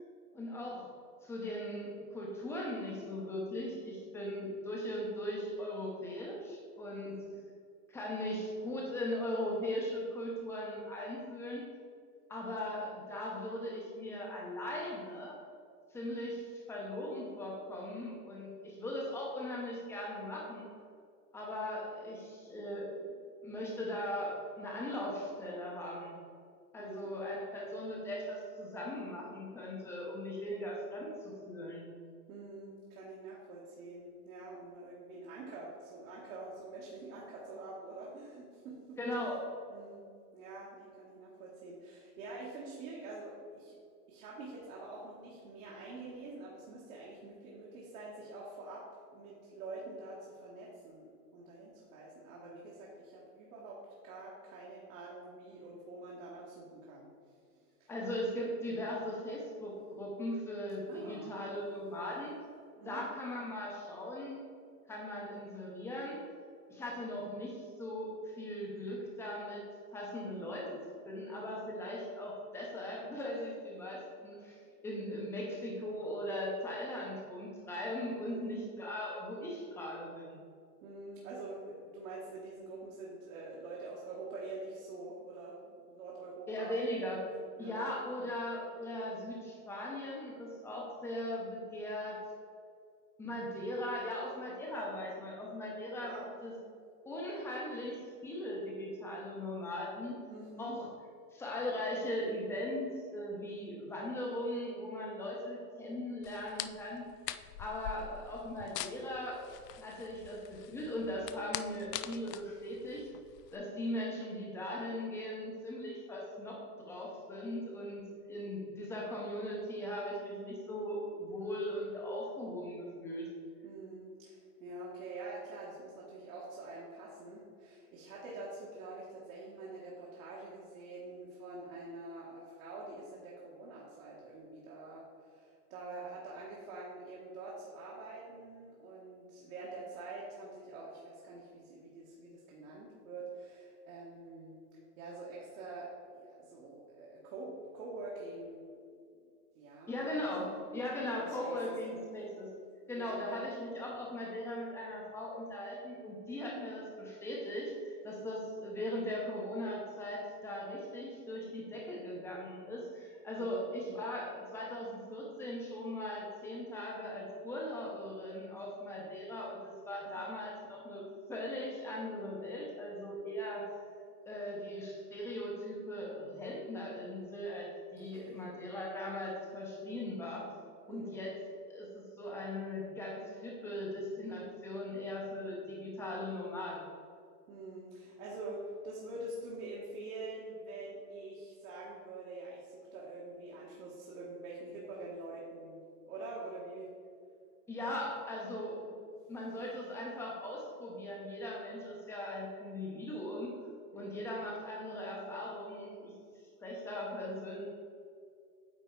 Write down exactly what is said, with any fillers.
Und auch zu den Kulturen nicht so wirklich. Ich bin durch und durch europäisch und kann mich gut in europäische Kulturen einfühlen. Aber da würde ich mir alleine ziemlich verloren vorkommen und ich würde es auch unheimlich gerne machen, aber ich äh, möchte da eine Anlaufstelle haben. Also eine Person, mit der ich das zusammen machen könnte, um mich weniger fremd zu fühlen. Mhm, kann ich nachvollziehen. Ja, um da irgendwie 'n Anker so Anker so 'n menschlichen Anker zu haben, oder? Genau. Mhm. Ja, ne, kann ich nachvollziehen. Ja, ich finde es schwierig. Also, ich ich habe mich jetzt aber auch noch nicht mehr eingelesen, aber es müsste ja eigentlich mögli möglich sein, sich auch vorab mit Leuten da zu vernetzen und dahin zu reisen. Aber wie gesagt, ich habe überhaupt gar keine Ahnung, wie und wo man danach suchen kann. Also es gibt diverse Facebook-Gruppen für Ah. digitale Nomaden. Da Mhm. kann man mal schauen, kann man inserieren. Ich hatte noch nicht so viel Glück damit, passende Leute zu finden, aber vielleicht auch deshalb, weil sich die meisten in Mexiko oder Thailand rumtreiben und Mhm. nicht da, wo ich gerade bin. Mhm, also, äh, du meinst, in diesen Gruppen sind, äh, Leute aus Europa eher nicht so oder Eher Nordeuropa? weniger. Eher Ja, weniger. oder oder Südspanien ist auch sehr begehrt. Madeira, ja, auf Madeira war ich mal. Auf Madeira Wow. gibt es unheimlich viele digitale Nomaden, Mhm. auch zahlreiche Events, äh, wie Wanderungen, wo man Leute kennenlernen kann. Aber, äh, auf Madeira hatte ich das Gefühl, und das haben mir viele bestätigt, dass die Menschen, die dahin gehen, ziemlich versnobbt drauf sind und in dieser Community habe ich mich nicht so wohl und aufgehoben gefühlt. Mhm. Ja, okay. Ja, ja, klar, das muss natürlich auch zu einem passen. Ich hatte dazu, glaube ich, tatsächlich mal 'ne Reportage gesehen von einer, äh, Frau, die ist in der Corona-Zeit irgendwie da da hat er angefangen, eben dort zu arbeiten und während der Zeit haben sich auch ich weiß gar nicht, wie sie wie das wie das genannt wird, ähm, ja, so extra, ja, so, äh, Co Coworking, ja, Ja, genau. Ja, genau, Spaces, Coworking ja. Spaces. Genau, Ja, da habe ich mich auch auf Madeira mit einer Frau unterhalten und die hat mir das bestätigt, dass das während der Corona-Zeit da richtig durch die Decke gegangen ist. Also, mhm. ich war zweitausendvierzehn schon mal zehn Tage als Urlauberin auf Madeira und es war damals noch 'ne völlig andere Welt, also eher, äh, die stereotype Rentnerinsel, als die Okay. Madeira damals verschrien war. Und Mhm. jetzt ist es so eine ganz hippe Destination eher für digitale Nomaden. Mhm. Also, das würdest du mir empfehlen, wenn ich sagen würde: „Ja, ich suche da irgendwie Anschluss zu irgendwelchen hipperen Leuten“, oder? Oder wie? Ja, also, man sollte es einfach ausprobieren. Jeder Mensch ist ja ein Individuum und Mhm. jeder macht andere Erfahrungen. Ich spreche da persön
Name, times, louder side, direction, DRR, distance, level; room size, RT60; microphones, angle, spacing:
voice 1, 0.3-0.9 1.2-7.2 7.9-11.7 12.3-15.4 15.9-20.7 21.3-23.0 23.4-26.1 26.7-31.9 39.0-39.5 57.9-62.4 62.8-64.5 64.9-66.2 66.7-69.7 69.9-70.8 71.0-80.4 86.5-87.2 87.6-92.2 93.2-96.1 96.4-96.5 97.0-100.2 100.6-100.9 101.3-107.1 107.6-109.4 109.8-113.1 113.5-123.3 149.9-152.5 152.9-173.7 174.3-180.5 180.8-181.4 181.7-186.9 197.7-199.0 199.3-203.5 203.9-206.1 206.6-207.7, left 1 dB, 5° left, -3 dB, 0.7 m, -39 dB
voice 2, 26.8-27.1 32.3-39.0 39.7-40.0 40.3-43.7 44.1-53.8 54.0-57.4 57.8-57.9 60.9-61.3 62.8-63.0 70.2-70.4 78.2-78.6 80.8-86.8 87.4-87.7 96.0-96.3 100.3-100.7 123.6-148.6 149.5-150.4 151.1-151.6 151.9-152.0 152.9-153.4 163.4-163.7 170.0-170.2 178.0-178.4 180.9-181.2 187.5-196.9 203.9-204.1, right 2 dB, 60° right, -5 dB, 1.5 m, -46 dB
sound 1, 106.2-113.6, left 12 dB, 85° left, 0.5 m, -44 dB
9.0 x 3.4 x 4.6 m, 2.2 s
supercardioid pair, 160°, 47 cm